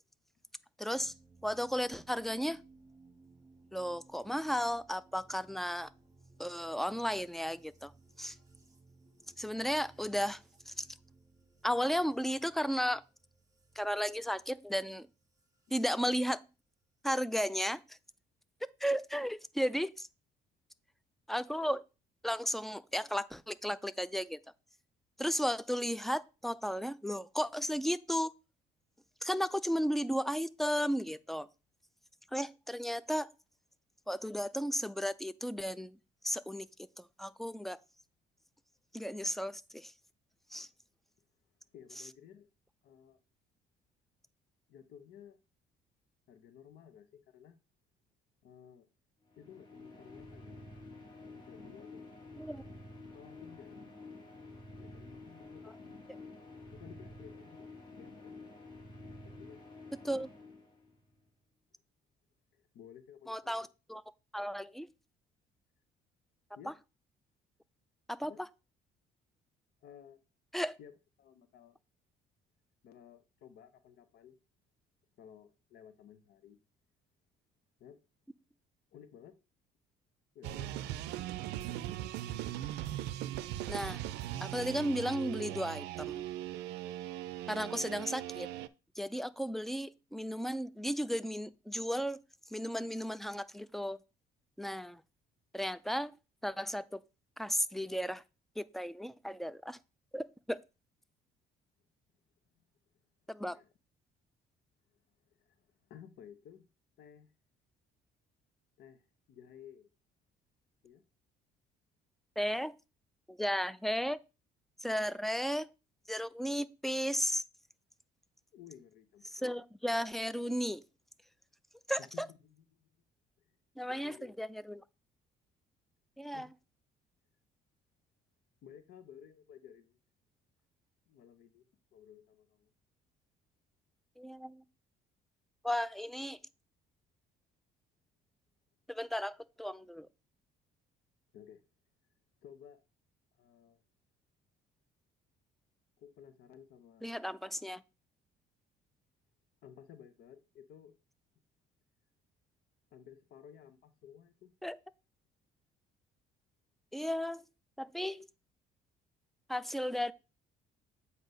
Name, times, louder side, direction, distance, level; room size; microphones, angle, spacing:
voice 1, 0.8-1.1 1.4-2.6 3.7-5.9 6.4-7.9 8.2-8.4 9.4-10.9 11.6-13.0 13.8-15.1 15.7-16.4 17.0-18.0 18.8-20.1 21.3-21.8 22.2-24.4 25.2-28.3 29.2-31.5 32.3-33.3 34.1-36.0 36.2-36.7 37.0-37.8 38.9-39.9 40.5-40.7 52.4-52.6 60.0-60.3 63.3-64.0 64.3-64.9 66.7-66.8 68.1-68.3 70.5-70.8 83.7-84.0 84.4-86.3 87.5-88.5 89.0-92.2 92.5-94.0 94.6-95.0 95.5-96.2 96.4-97.0 97.4-98.2 98.6-99.8 100.1-100.6 103.3-103.6 112.4-112.8 113.3-114.2 114.8-115.7 116.1-117.4 119.3-120.8 121.9-122.3 123.8-124.8 126.2-126.5 134.2-134.6 135.6-136.4 138.9-140.1 147.0-147.8 154.6-154.8 156.9-157.4 157.8-158.3 159.5-160.1, equal, ahead, 0.3 m, -34 dB
sound 1, 0.9-16.0 17.2-17.8, right 3 dB, 20° right, 1.3 m, -63 dB
voice 2, 41.7-42.5 42.8-43.2 44.7-45.4 46.3-47.6 48.4-48.9 49.4-50.6 51.3-52.0 53.1-53.8 54.8-55.7 56.7-58.4 59.2-59.6 62.5-63.6 64.5-64.7 66.6-66.8 68.2-68.4 69.8-70.2 70.8-71.8 72.8-74.4 75.2-76.6 77.8-78.0 78.9-79.4 80.3-81.0 81.4-81.9 103.5-103.7 105.3-106.7 107.0-107.3 108.8-109.9 110.8-111.0 118.5-119.5 122.0-122.9 123.9-124.3 126.3-126.5 128.6-130.0 131.1-131.6 131.9-132.7 141.3-141.6 142.4-142.8 143.4-143.8 146.0-147.2 149.6-151.0 152.9-154.5, left 9 dB, 70° left, 0.8 m, -55 dB
sound 2, 49.3-61.2, left 2 dB, 25° left, 2.0 m, -50 dB
sound 3, 80.4-88.7, right 13 dB, 85° right, 0.4 m, -39 dB
7.8 x 2.7 x 5.4 m
cardioid pair, 110°, 17 cm